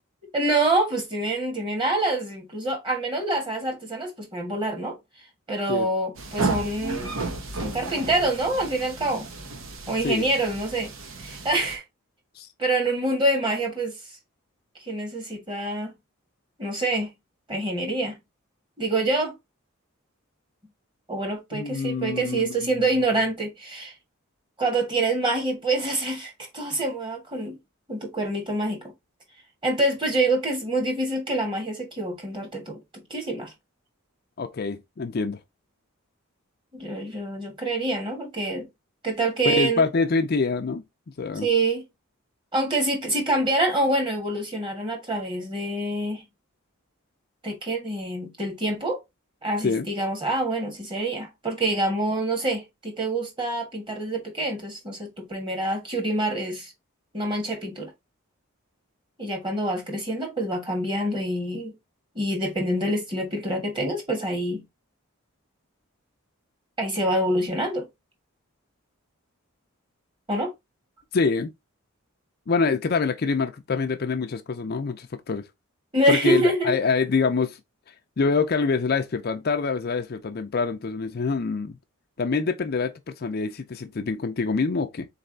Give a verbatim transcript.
No, pues tienen, tienen alas, incluso al menos las aves artesanas pues pueden volar, ¿no? Sí, Pero pues son, son carpinteros, ¿no? Al fin y al cabo. O sí. ingenieros, no sé. Pero en un mundo de magia, pues, ¿quién necesita, no sé, la ingeniería? Digo yo. O bueno, puede que sí, puede que sí, estoy siendo Mm, ignorante. Cuando tienes magia, puedes hacer que todo se mueva con, con tu cuernito mágico. Entonces, pues yo digo que es muy difícil que la magia se equivoque en darte tu, tu Kizimar. ok, entiendo. Yo, yo, yo creería, ¿no? Porque, ¿qué tal Porque es que parte de tu identidad, ¿no? O sea, sí? Aunque si, si cambiaran, o bueno, evolucionaran a través de, ¿de qué? De, del tiempo, así sí. digamos, ah, bueno, sí sería. Porque digamos, no sé, a ti te gusta pintar desde pequeño, entonces, no sé, tu primera Curimar es una mancha de pintura. Y ya cuando vas creciendo, pues va cambiando y, y dependiendo del estilo de pintura que tengas, pues ahí, ahí se va evolucionando, ¿o no? Sí. Bueno, es que también la Kirimark también depende de muchas cosas, ¿no? Muchos factores. Porque, la- hay- hay, digamos, yo veo que a veces la despiertan tarde, a veces la despiertan temprano, entonces uno dice, "Hmm, también dependerá de tu personalidad y si te sientes bien contigo mismo o qué.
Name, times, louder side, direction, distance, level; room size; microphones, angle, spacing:
voice 1, 0.3-5.0 5.5-7.1 7.6-9.3 9.9-10.9 11.2-11.8 12.6-14.0 14.8-15.9 16.6-17.1 17.5-18.2 18.8-19.3 21.1-23.9 24.6-27.6 27.9-28.8 29.6-33.5 36.7-38.7 39.0-39.8 41.4-41.8 42.5-46.2 47.4-49.0 49.4-56.7 57.1-57.9 59.2-61.7 62.1-64.6 66.8-67.9 70.3-70.5 75.9-76.7, right 2 dB, 20° right, 1.5 m, -26 dB
sound 1, 6.2-11.7, right 3 dB, 65° right, 0.9 m, -33 dB
voice 2, 21.5-22.8 34.4-35.4 39.4-40.8 41.2-41.5 49.6-49.9 71.1-71.5 72.5-75.4 76.1-77.6 78.2-81.8 82.2-85.1, left 4 dB, 45° left, 0.4 m, -25 dB
4.0 x 3.4 x 3.8 m
head